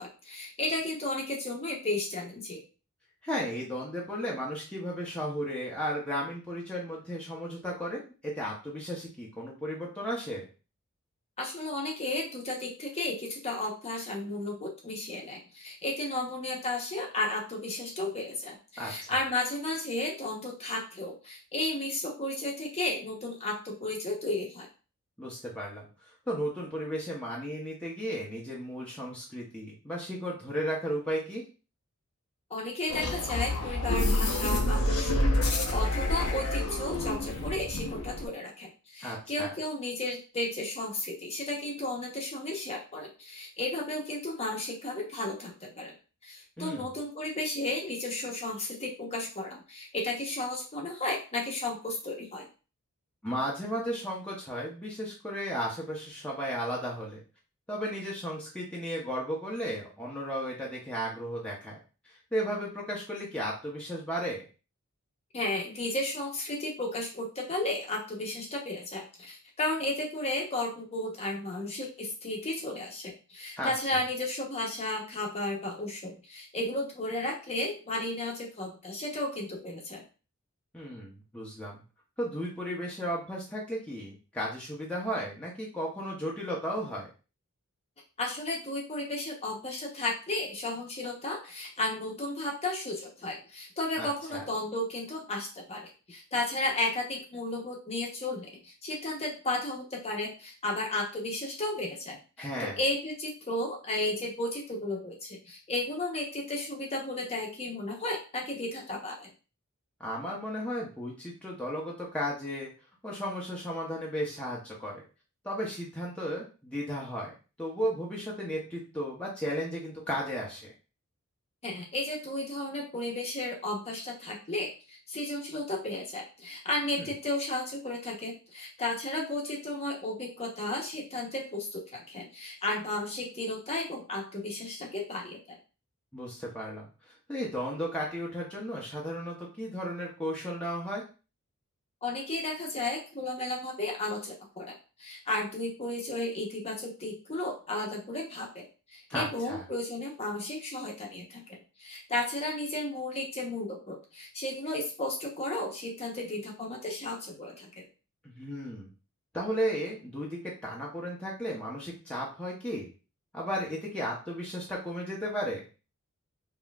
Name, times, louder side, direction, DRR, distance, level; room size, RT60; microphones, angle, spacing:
voice 1, 0.0-2.6 11.4-24.7 32.5-35.2 35.7-46.0 46.2-52.5 65.3-80.0 88.2-109.3 121.6-135.6 142.0-144.7 145.0-148.7 148.9-157.8, left 2 dB, 30° left, 0 dB, 1.0 m, -34 dB
voice 2, 3.2-10.4 18.8-19.1 25.2-31.4 39.0-39.5 46.6-46.9 53.2-57.2 57.7-61.8 62.0-64.4 73.6-73.7 80.7-81.8 82.2-87.1 94.0-94.4 102.4-102.7 110.0-112.7 113.0-115.0 115.4-120.7 127.0-127.1 136.1-141.0 149.1-149.6 158.4-158.9 159.3-162.9 163.3-165.6, equal, 5° left, -5 dB, 0.8 m, -34 dB
sound 1, 32.9-38.3, left 1 dB, 90° left, 0.9 m, -28 dB
5.4 x 2.9 x 2.4 m, 0.33 s
head